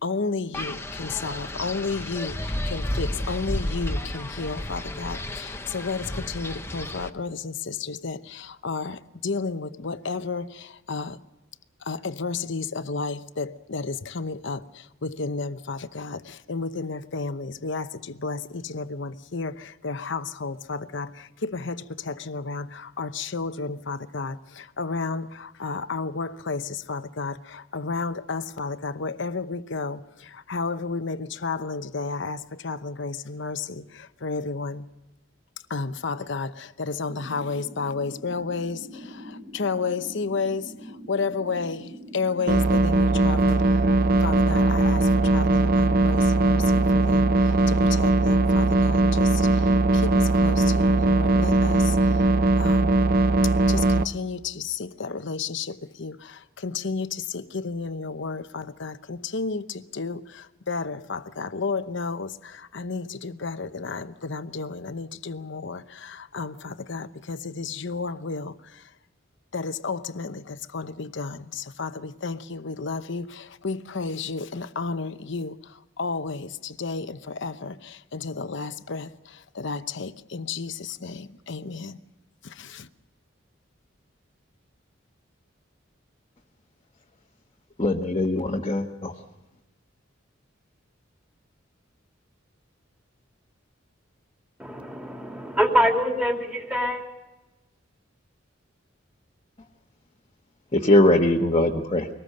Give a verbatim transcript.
Only you can solve. Only you can fix. Only you can heal, Father God. So let us continue to pray for our brothers and sisters that are dealing with whatever uh, uh, adversities of life that, that is coming up within them, Father God, and within their families. We ask that you bless each and every one here, their households, Father God. Keep a hedge of protection around our children, Father God, around uh, our workplaces, Father God, around us, Father God, wherever we go, however we may be traveling today. I ask for traveling grace and mercy for everyone, um, Father God, that is on the highways, byways, railways, trailways, seaways, whatever way, airways that they may travel. Father God, I ask for traveling grace and mercy for them, to protect them, Father God. Just keep us close to you, Lord. Let us um, just continue to seek that relationship with you. Continue to seek getting in your word, Father God. Continue to do better, Father God. Lord knows I need to do better than I'm, than I'm doing. I need to do more, um, Father God, because it is your will that is ultimately that's going to be done. So, Father, we thank you, we love you, we praise you, and honor you always, today and forever, until the last breath that I take. In Jesus' name, amen. Lenita, you want to go? I'm sorry, whose name did you say? If you're ready, you can go ahead and pray.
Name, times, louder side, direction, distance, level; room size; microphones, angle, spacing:
voice 1, 0.0-11.2 11.8-34.9 35.7-43.8 44.2-53.0 53.7-68.8 69.5-82.0 82.4-82.9, left 4 dB, 65° left, 0.9 m, -32 dB
Wind, 0.5-7.1, left 1 dB, 15° left, 1.0 m, -32 dB
sound 1, 37.1-52.4, left 1 dB, 35° right, 4.1 m, -43 dB
sound 2, 42.5-54.0, right 2 dB, 50° right, 0.7 m, -20 dB
voice 2, 87.8-89.2 99.6-99.7 100.7-102.1, left 1 dB, 30° left, 1.3 m, -21 dB
voice 3, 94.6-97.0, equal, 5° right, 2.9 m, -24 dB
23.5 x 19.5 x 6.6 m
head